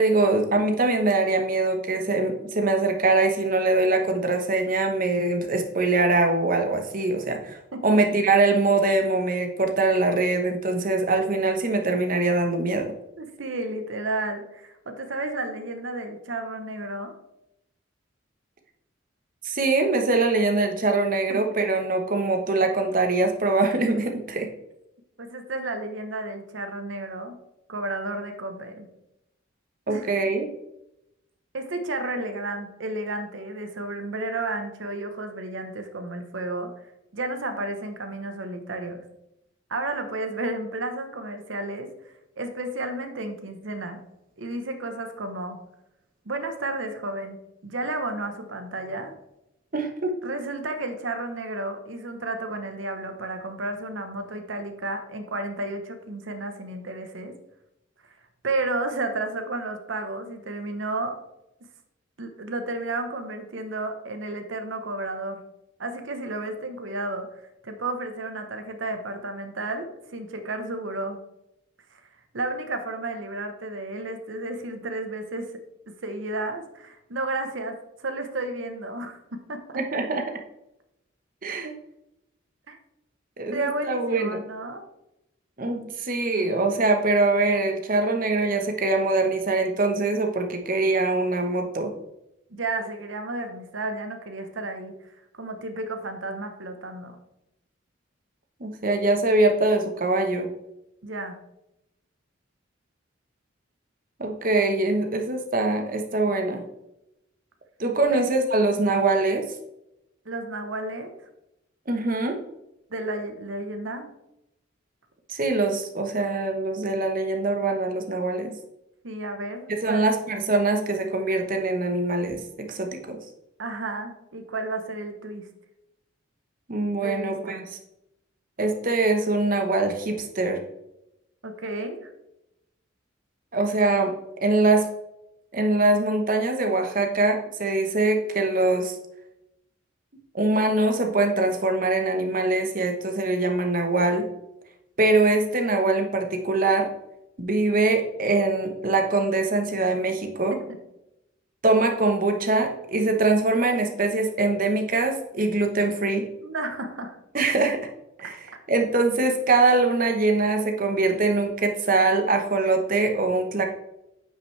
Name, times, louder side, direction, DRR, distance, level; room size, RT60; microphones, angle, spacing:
voice 1, 0.0-12.9 19.4-24.5 29.9-30.5 49.7-50.1 79.7-80.4 81.4-81.7 83.4-84.4 85.6-91.9 98.6-100.5 104.2-106.6 107.8-109.4 111.9-112.4 115.3-118.5 119.8-123.2 126.7-127.7 128.6-130.6 133.5-134.1 134.4-134.8 135.5-138.9 140.3-144.3 145.0-146.9 147.4-150.6 151.6-156.3 157.3-157.8 158.2-163.6, right 2 dB, 45° right, 5 dB, 1.0 m, -23 dB
voice 2, 13.2-17.1 21.3-21.4 25.2-27.4 27.7-28.9 29.9-30.1 31.5-36.7 37.1-39.0 39.7-44.0 44.4-45.6 46.2-47.4 47.6-49.1 50.2-57.3 58.4-61.2 62.2-65.4 65.8-67.3 67.6-71.2 71.9-72.0 72.3-75.5 76.0-79.8 82.7-82.8 83.5-84.8 92.5-94.9 95.3-97.2 101.0-101.3 108.1-108.2 110.2-111.1 112.9-114.1 119.0-120.0 123.6-125.5 127.0-127.7 131.4-132.1 150.5-150.8 156.4-157.2, right 2 dB, 75° right, 7 dB, 1.0 m, -32 dB
8.9 x 5.6 x 3.2 m, 0.86 s
head